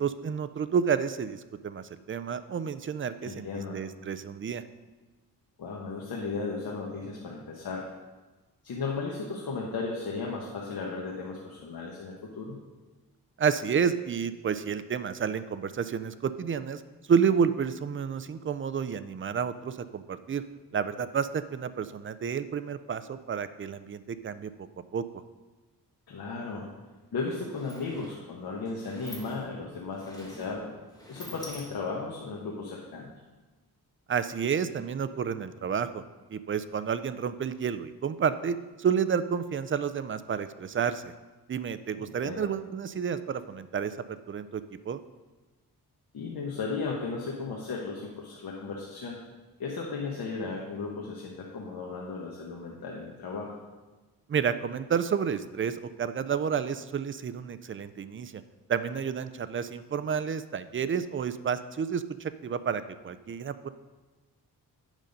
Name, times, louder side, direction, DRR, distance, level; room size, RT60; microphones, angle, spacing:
voice 1, 0.0-3.5 3.7-4.6 13.4-16.8 17.1-20.4 20.7-24.7 24.9-25.0 34.1-36.0 36.3-41.1 41.5-43.9 44.3-45.0 54.3-58.4 58.7-63.7, right 7 dB, 35° right, 13 dB, 0.4 m, -30 dB
voice 2, 3.2-3.8 5.6-7.9 8.6-12.6 26.1-26.7 27.1-30.7 31.1-33.1 41.9-42.5 46.1-49.2 49.6-53.5, left 4 dB, 75° left, -3 dB, 1.2 m, -35 dB
Sliding door, 26.8-26.9 27.2-32.1, left 1 dB, 10° left, 1.6 m, -48 dB
9.0 x 5.5 x 5.2 m, 1.2 s
wide cardioid pair, 125°, 37 cm